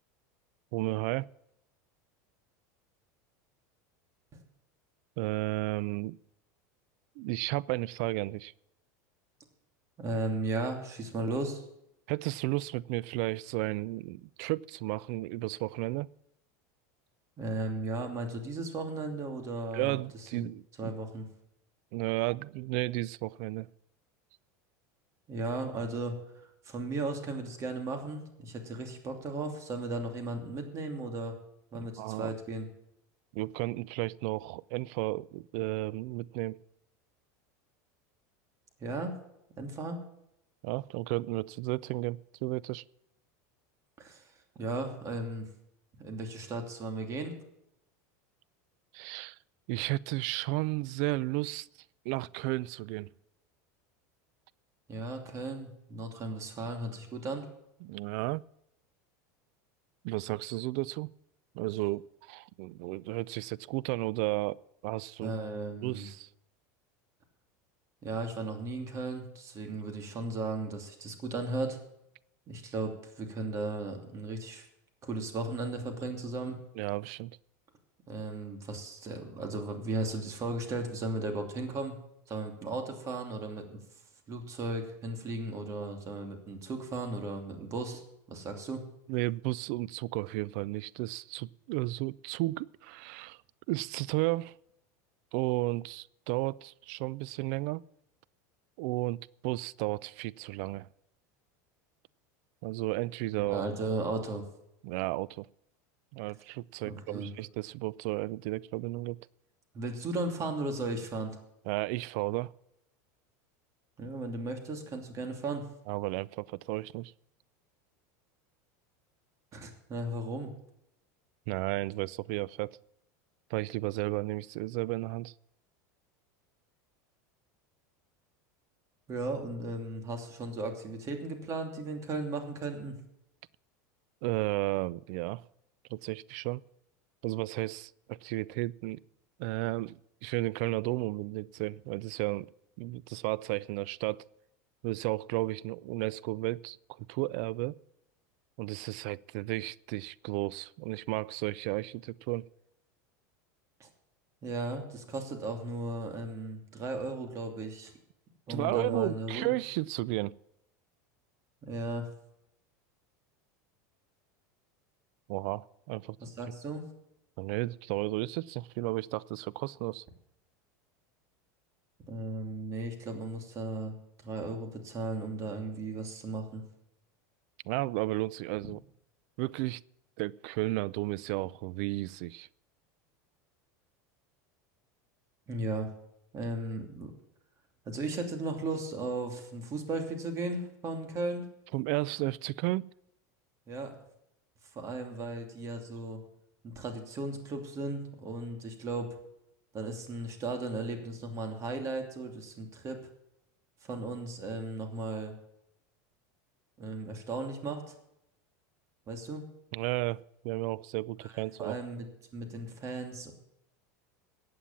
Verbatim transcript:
Romeo, hi. Ähm, Ich habe eine Frage an dich. Ähm, ja, schieß mal los. Hättest du Lust, mit mir vielleicht so einen Trip zu machen übers Wochenende? Ähm, ja, meinst du dieses Wochenende Ja, oder das die, in zwei Wochen? ja, nee, dieses Wochenende. Ja, also von mir aus können wir das gerne machen. Ich hätte richtig Bock darauf. Sollen wir da noch jemanden mitnehmen oder wollen wir zu Ah, zweit gehen? wir könnten vielleicht noch Enfer ähm, mitnehmen. Ja, Enfa? Ja, dann könnten wir zu dritt hingehen, theoretisch. Ja, ähm, in welche Stadt wollen wir gehen? Ich hätte schon sehr Lust, nach Köln zu gehen. Ja, Köln, Nordrhein-Westfalen, hört sich gut an. Ja, was sagst du so dazu? Also, hört sich jetzt gut an oder hast du Ähm, Lust? ja, ich war noch nie in Köln, deswegen würde ich schon sagen, dass sich das gut anhört. Ich glaube, wir können da ein richtig cooles Wochenende verbringen zusammen. Ja, bestimmt. Ähm, was, der- also wie hast du das vorgestellt? Wie sollen wir da überhaupt hinkommen? Sollen wir mit dem Auto fahren oder mit dem Flugzeug hinfliegen oder sollen wir mit dem Zug fahren oder mit dem Bus? Was sagst du? Nee, Bus und Zug auf jeden Fall nicht. Das ist zu, also Zug ist zu teuer und dauert schon ein bisschen länger. Und Bus dauert viel zu lange. Also Ja, entweder, also Auto. ja, Auto. Ja, Flugzeug glaube ich Okay. nicht, dass es überhaupt so eine Direktverbindung gibt. Willst du dann fahren oder soll ich fahren? Ja, ich fahre, oder? Ja, wenn du möchtest, kannst du gerne fahren. Ja, weil einfach vertraue ich nicht. Ja, warum? Nein, du weißt doch, wie er fährt. Fahre ich lieber selber, nehme ich selber in der Hand. Ja, und ähm, hast du schon so Aktivitäten geplant, die wir in Köln machen könnten? Äh, ja, tatsächlich schon. Also was heißt Aktivitäten? Ähm, ich will den Kölner Dom unbedingt sehen, weil das ist ja das Wahrzeichen der Stadt. Das ist ja auch, glaube ich, ein UNESCO-Weltkulturerbe. Und es ist halt richtig groß. Und ich mag solche Architekturen. Ja, das kostet auch nur ähm, drei Euro, glaube ich, um Drei da mal Euro eine Runde. Kirche zu gehen. Ja, Oha, einfach. was sagst du? Nee, drei Euro ist jetzt nicht viel, aber ich dachte, es wäre kostenlos. Ähm, nee, ich glaube, man muss da drei Euro bezahlen, um da irgendwie was zu machen. Ja, aber lohnt sich also. Wirklich, der Kölner Dom ist ja auch riesig. Ja, ähm, also ich hätte noch Lust, auf ein Fußballspiel zu gehen von Köln. Vom ersten F C Köln? Ja, vor allem, weil die ja so ein Traditionsclub sind und ich glaube, dann ist ein Stadionerlebnis nochmal ein Highlight, so, das ist ein Trip von uns ähm, nochmal ähm, erstaunlich macht, weißt du? Ja, wir haben ja auch sehr gute Fans Vor auch. allem mit, mit den Fans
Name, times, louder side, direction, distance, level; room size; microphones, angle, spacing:
voice 1, 0.7-1.3 5.2-6.2 7.2-8.5 12.1-16.1 19.7-20.9 21.9-23.7 31.8-32.3 33.3-36.6 40.6-42.8 48.9-49.4 49.7-51.7 52.0-53.1 57.8-58.4 60.0-61.1 61.5-65.4 65.8-66.3 76.8-77.3 89.1-93.4 93.7-94.5 95.3-97.8 98.8-99.2 99.4-100.9 102.6-103.6 104.8-105.5 106.1-109.2 111.7-112.5 115.9-117.1 121.5-122.8 123.5-125.3 134.2-135.4 135.9-136.6 137.2-139.0 139.4-142.5 142.8-144.2 144.8-147.8 148.6-152.5 158.5-160.3 165.3-166.2 167.4-170.0 177.7-178.8 179.4-179.8 180.2-182.5 191.7-192.9 209.7-211.8, right 20 dB, 65° right, 0.4 m, -33 dB
voice 2, 10.0-11.6 17.4-20.0 20.3-20.4 20.8-21.3 25.3-26.2 26.6-31.4 31.7-32.7 38.8-39.1 39.6-40.0 44.0-44.2 44.5-45.5 45.9-47.3 54.9-57.5 65.2-66.1 68.0-71.8 72.5-74.7 75.0-76.6 78.1-82.0 82.3-83.8 84.3-88.0 88.3-88.9 103.4-104.4 106.9-107.3 109.7-111.3 114.0-115.7 119.5-120.5 129.1-133.0 153.8-153.9 154.4-157.9 158.5-159.5 161.6-162.1 166.2-166.9 172.1-176.6 185.5-185.9 186.3-187.1 187.8-191.5 193.7-193.9 194.7-196.2 196.6-199.1 199.7-203.0 203.8-205.3 206.8-207.9 209.1-209.4 211.3-213.3, right 2 dB, 35° right, 2.7 m, -36 dB
14.5 x 8.6 x 7.2 m
supercardioid pair, 130°, 9 cm